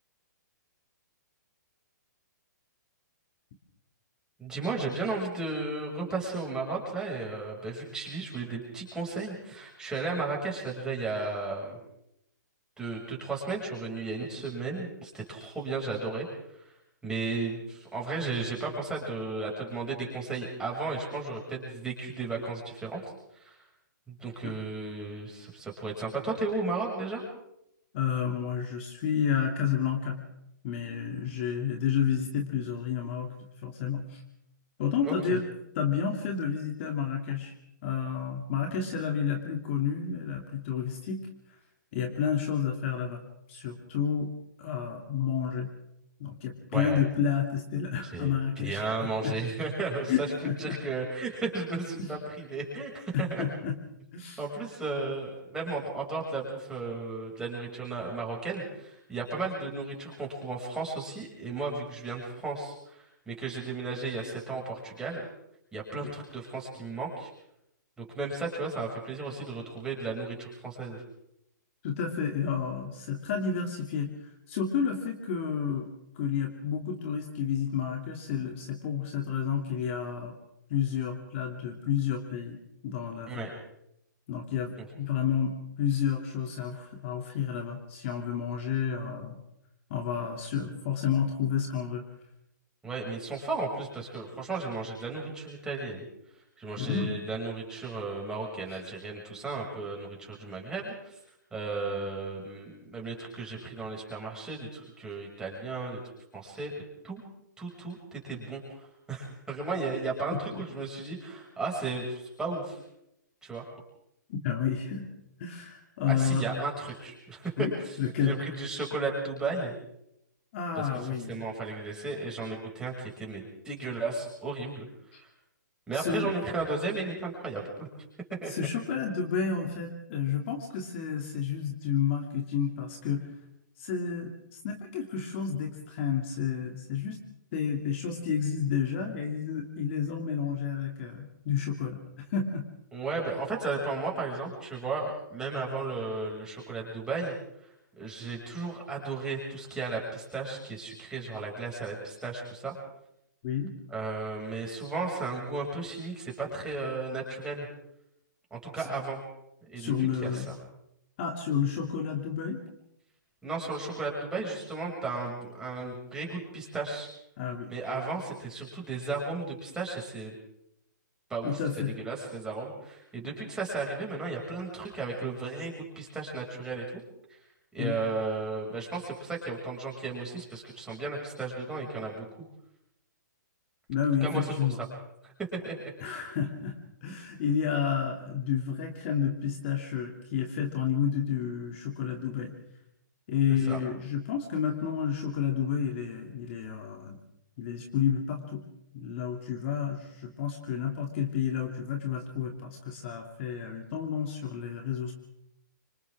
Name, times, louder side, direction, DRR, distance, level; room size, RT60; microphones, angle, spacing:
voice 1, 4.4-11.8 12.8-16.3 17.0-23.0 23.4-23.6 24.1-27.2 35.0-35.1 46.7-47.0 48.0-50.3 50.6-53.4 54.4-65.2 65.7-67.3 68.0-71.0 83.3-83.5 84.8-84.9 92.8-96.0 96.6-101.2 101.5-106.0 106.3-106.7 107.0-107.2 107.6-112.8 113.4-113.6 116.1-119.8 120.8-120.9 121.3-125.3 125.9-127.9 128.3-128.5 142.9-147.3 148.0-152.8 153.9-157.7 158.5-159.2 159.6-160.5 163.4-167.1 167.7-170.3 171.3-171.6 172.0-177.0 177.3-177.4 177.7-182.3 184.2-184.5 185.2-185.8 193.7-193.8, right 3 dB, 5° right, -2 dB, 6.3 m, -34 dB
voice 2, 27.9-30.2 30.6-33.3 33.6-34.2 34.8-35.4 35.8-37.5 37.8-41.3 41.9-43.2 43.5-44.3 44.6-45.7 46.2-48.8 49.2-49.3 50.1-50.7 52.0-52.1 53.1-53.8 54.1-54.4 65.9-66.1 71.8-75.9 76.1-80.3 80.7-82.6 82.8-83.5 84.3-85.5 85.8-89.4 89.9-92.0 96.8-97.2 98.7-98.8 110.5-110.6 114.3-115.1 115.4-116.4 117.6-117.7 118.0-118.4 120.5-121.3 125.1-125.2 125.9-126.3 128.5-133.2 133.8-134.3 134.6-137.2 137.5-142.7 153.4-153.7 159.8-160.5 161.2-162.6 167.4-167.7 171.4-171.9 177.8-177.9 183.9-184.8 186.0-192.5 193.3-197.2 197.6-198.6 198.9-205.1, left 7 dB, 40° left, 2 dB, 2.8 m, -30 dB
29.5 x 26.0 x 3.7 m, 0.79 s
hypercardioid pair, 150°, 10 cm